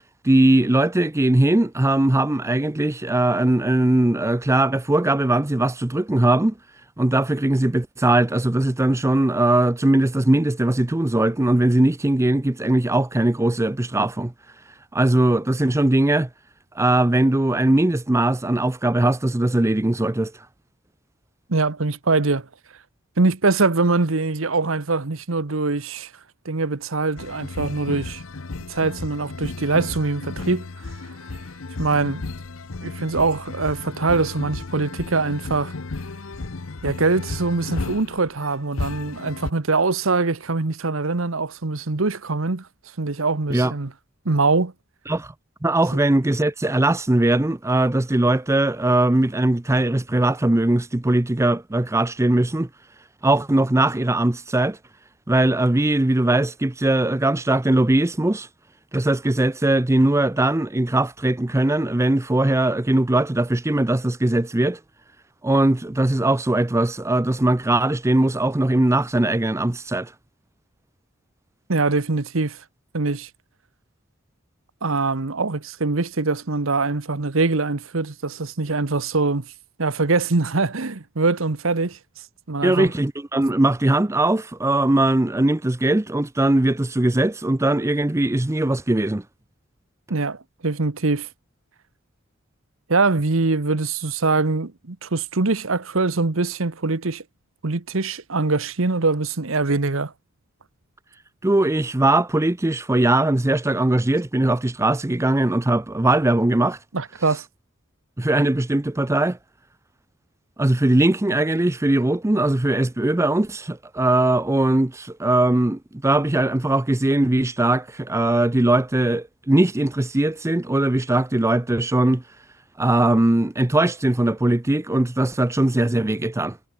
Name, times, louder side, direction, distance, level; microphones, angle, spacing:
voice 1, 0.2-6.5 7.0-14.3 14.9-16.3 16.8-20.3 43.5-43.7 45.1-45.3 45.6-52.7 53.2-54.8 55.3-58.5 58.9-64.8 65.4-70.1 82.6-89.2 101.4-106.8 108.2-109.4 110.6-122.2 122.8-126.6, right 1 dB, 15° right, 0.6 m, -20 dB
voice 2, 21.5-22.5 23.2-26.1 26.4-28.2 28.7-30.7 31.8-32.2 32.8-35.7 36.8-42.6 43.0-43.9 44.2-44.7 45.9-46.0 71.7-72.6 72.9-73.3 74.8-79.4 79.8-82.0 82.5-82.9 90.1-91.3 92.9-97.2 97.6-100.1 106.9-107.4, right 3 dB, 75° right, 1.2 m, -23 dB
sound 1, 27.2-39.5, left 3 dB, 75° left, 0.9 m, -33 dB
head